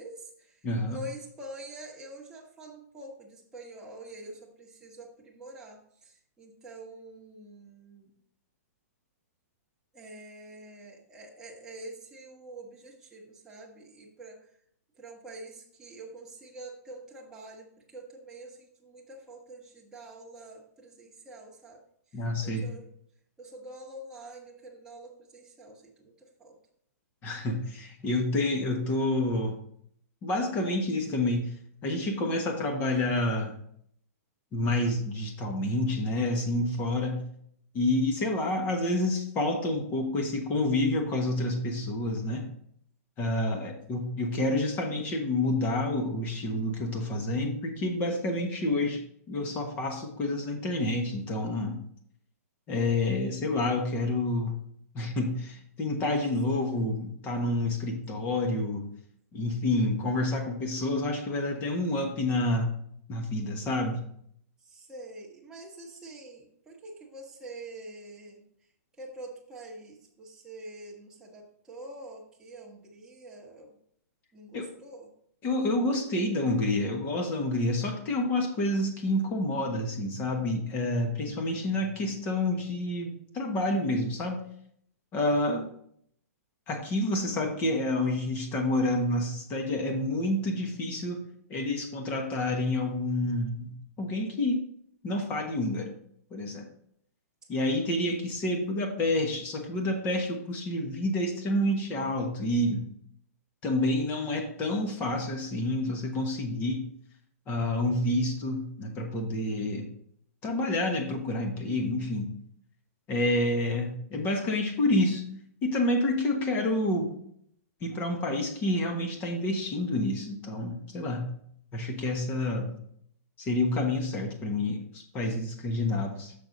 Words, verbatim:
No Aham. Espanha, eu já falo um pouco de espanhol e aí eu só preciso aprimorar. Então, é, é, é é esse o objetivo, sabe? Ir para para um país que eu consiga ter um trabalho, porque eu também eu sinto muita falta de dar aula presencial, sabe? Ah, Hoje sei. eu, eu só dou aula online, eu quero dar aula presencial, sinto muita falta. Eu tenho, eu tô basicamente nisso também. A gente começa a trabalhar mais digitalmente, né, assim, fora. E, sei lá, às vezes falta um pouco esse convívio com as outras pessoas, né? Ah, eu, eu quero justamente mudar o, o estilo do que eu estou fazendo, porque basicamente hoje eu só faço coisas na internet. Então, é, sei lá, eu quero tentar de novo, estar num escritório, enfim, conversar com pessoas. Eu acho que vai dar até um up na, na vida, sabe? Sei, mas assim, por que que você quer para outro país? Você não se adaptou aqui à Hungria? Não Eu, gostou? eu, eu gostei da Hungria, eu gosto da Hungria, só que tem algumas coisas que incomodam, assim, sabe? É, principalmente na questão de trabalho mesmo, sabe? Ah, aqui você sabe que é onde a gente está morando, nossa cidade, é muito difícil eles contratarem algum, alguém que não fale húngaro, por exemplo. E aí teria que ser Budapeste, só que Budapeste o custo de vida é extremamente alto e também não é tão fácil assim você conseguir ah, um visto, né, para poder trabalhar, né, procurar emprego, enfim. É, é basicamente por isso. E também porque eu quero ir para um país que realmente está investindo nisso. Então, sei lá, acho que essa seria o caminho certo para mim, os países escandinavos.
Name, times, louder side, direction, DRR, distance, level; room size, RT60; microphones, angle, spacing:
voice 1, 0.0-8.1 9.9-14.5 15.0-21.8 22.1-22.9 23.4-26.6 56.2-56.8 64.6-68.4 69.0-73.8 74.3-75.1 97.8-98.0, right 1 dB, 10° right, -4 dB, 1.4 m, -46 dB
voice 2, 0.6-1.0 22.1-22.7 27.2-29.6 30.2-31.5 31.8-33.5 34.5-37.3 37.7-42.5 43.2-49.0 49.3-51.8 52.7-54.6 54.9-58.9 59.3-62.7 63.1-64.0 74.5-74.7 75.4-84.4 85.1-85.7 86.7-91.2 91.5-94.6 95.0-95.9 96.3-96.7 97.5-102.9 103.6-106.9 107.5-109.9 110.4-112.4 113.1-115.2 115.6-117.1 117.8-121.3 121.7-122.8 123.4-126.3, left 1 dB, 20° left, 4 dB, 1.2 m, -28 dB
6.8 x 6.3 x 3.9 m, 0.67 s
hypercardioid pair, 160°, 9 cm